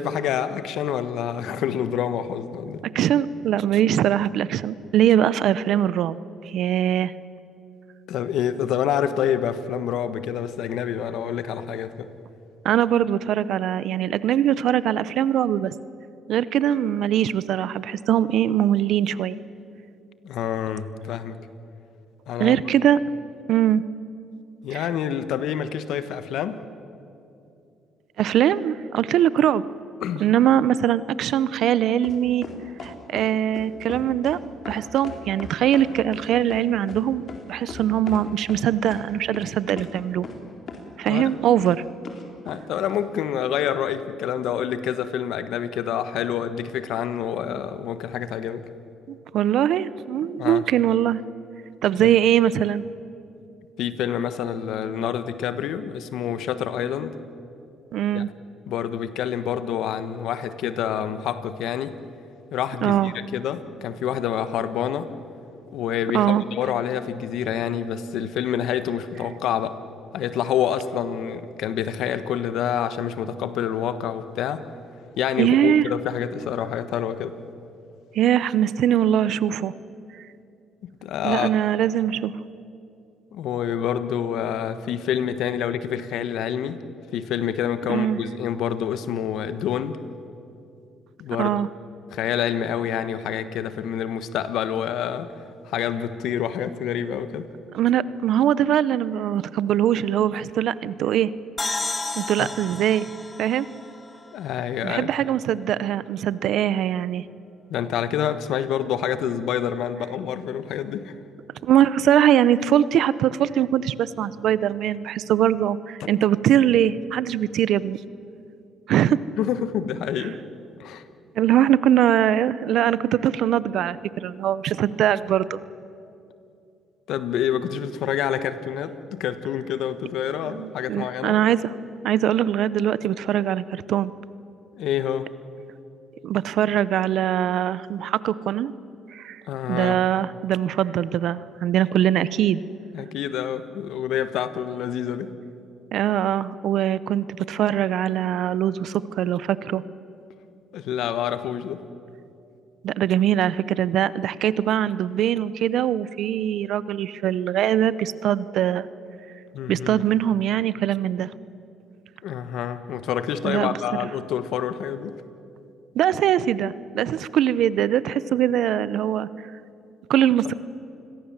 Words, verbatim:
في حاجة أكشن ولا كله دراما وحزن ولا إيه؟ اكشن، لا ماليش صراحه في الاكشن، اللي هي بقى في افلام الرعب. ياه. طب إيه طب أنا عارف، طيب أفلام رعب كده بس أجنبي بقى، أنا أقول لك على حاجات كده. انا برضو بتفرج على، يعني الاجنبي بتفرج على افلام رعب بس، غير كده ماليش بصراحه، بحسهم ايه مملين شويه. آه فاهمك. غير أنا كده. امم يعني ال- طب إيه مالكيش طيب في أفلام؟ افلام قلت لك رعب، انما مثلا اكشن خيال علمي، آه كلام من ده بحسهم، يعني تخيل الك- الخيال العلمي عندهم، بحس ان هم مش مصدق، انا مش قادره اصدق اللي بتعملوه، فاهم؟ آه، اوفر. طب أنا ممكن أغير رأيي في الكلام ده وأقول لك كذا فيلم أجنبي كده حلو أديك فكرة عنه، وممكن حاجة تعجبك. والله مم، آه. ممكن والله. طب زي ايه مثلا؟ في فيلم مثلا ليوناردو دي كابريو اسمه شاتر ايلاند. يعني امم برضه بيتكلم برضه عن واحد كده محقق يعني، راح اه الجزيرة كده، كان في واحدة هربانة وبيحاولوا اه يدوروا عليها في الجزيرة يعني، بس الفيلم نهايته مش متوقعة بقى، هيطلع هو أصلا كان بيتخيل كل ده عشان مش متقبل الواقع وبتاع، يعني غموض ياه. كده وفي حاجات إثارة وحاجات حلوة كده. ياه حمستني والله اشوفه. لا آه، انا لازم اشوفه. وبرضه آه، في فيلم تاني لو ليكي في الخيال العلمي، في فيلم كده مكون من امم جزئين برضه اسمه دون، برضه اه خيال علمي قوي يعني، وحاجات كده في من المستقبل وحاجات بتطير وحاجات غريبة قوي كده. ما انا، ما هو ده بقى اللي انا ما بتقبلهوش، اللي هو بحسه لا انتوا ايه، انتوا لا ازاي، فاهم؟ ايوه. بحب حاجه مصدقها مصدقاها يعني. ده انت على كده ما بتسمعيش برضه حاجات سبايدر مان بقى ومارفل والحاجات دي؟ ما بصراحه يعني طفولتي، حتى طفولتي ما كنتش بسمع سبايدر مان، بحسه برضه انت بتطير ليه، محدش بيطير يا ابني. دي حقيقة. اللي هو احنا كنا، لا انا كنت طفله ناضجه على فكره، اللي هو مش هصدقك برضه. طب ايه ما كنتش بتتفرجي على كرتونات كرتون كده وبتتغيرها حاجات لا انا معينة؟ عايزه عايزه اقول لك لغايه دلوقتي بتفرج على كرتون. ايه هو؟ بتفرج على محقق كونان. ده آه. ده المفضل ده بقى عندنا كلنا اكيد. اكيد اه، الاغنية بتاعته اللذيذة دي. اه اه وكنت بتفرج على لوز وسكر لو فاكره. لا ما اعرفوش ده. لا ده جميل على فكرة، ده ده حكايته بقى عن دبين وكده، وفي راجل في الغابة بيصطاد بيصطاد مهم. منهم يعني، وكلام من ده. اها، ما اتفرجتيش طيب لا على بصراحة القط والفار والحاجات دي؟ ده أساسي، ده ده أساس في كل بيت، ده ده تحسه كده اللي هو كل المصريين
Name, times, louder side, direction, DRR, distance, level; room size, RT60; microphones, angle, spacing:
voice 1, 0.0-2.8 8.1-12.1 20.2-21.4 22.3-22.6 24.6-26.6 30.0-30.2 41.1-41.2 42.4-48.7 50.4-50.6 52.0-52.1 53.8-57.2 58.1-58.2 58.7-61.9 62.5-65.1 65.7-69.8 70.1-74.6 75.2-77.4 80.8-81.5 83.3-86.8 87.1-90.0 91.2-91.5 92.1-95.3 95.6-97.5 102.4-102.5 104.3-105.1 107.7-111.1 116.0-116.1 119.4-120.4 120.8-121.0 127.1-131.4 134.8-135.3 139.5-140.0 142.9-145.3 150.7-151.8 159.5-160.0 162.2-165.2, left 9 dB, 80° left, 12 dB, 1.3 m, -27 dB
voice 2, 2.9-6.2 6.5-7.1 12.6-15.7 16.3-19.4 22.4-23.0 23.5-23.8 24.7-24.8 28.2-29.6 30.2-32.5 32.8-34.4 34.7-40.3 41.0-41.8 49.1-51.2 51.8-52.8 57.9-58.3 62.8-63.1 66.1-66.4 75.4-75.9 78.1-79.7 81.2-82.3 87.9-88.2 91.4-91.7 97.0-97.1 97.7-101.3 102.2-103.1 103.4-103.7 104.8-107.2 111.6-118.0 118.9-119.2 121.4-125.6 130.5-131.7 132.0-134.1 136.2-138.7 139.1-139.4 139.7-142.6 145.9-149.8 152.8-158.9 159.7-161.3 163.4-163.7 165.9-169.3 170.1-170.5, right 10 dB, 75° right, 17 dB, 0.7 m, -22 dB
sound 1, 32.0-33.3 33.5-34.4 34.6-38.2 38.5-39.0 39.3-39.5 39.8-39.9 40.2-40.4 40.7-40.9 41.2-41.7 42.0-42.6 42.9-43.0, left 4 dB, 55° left, 4.0 m, -37 dB
sound 2, 101.6-105.1, left 3 dB, 25° left, 1.7 m, -33 dB
28.0 x 21.5 x 7.4 m, 2.6 s
supercardioid pair, 75°, 0 cm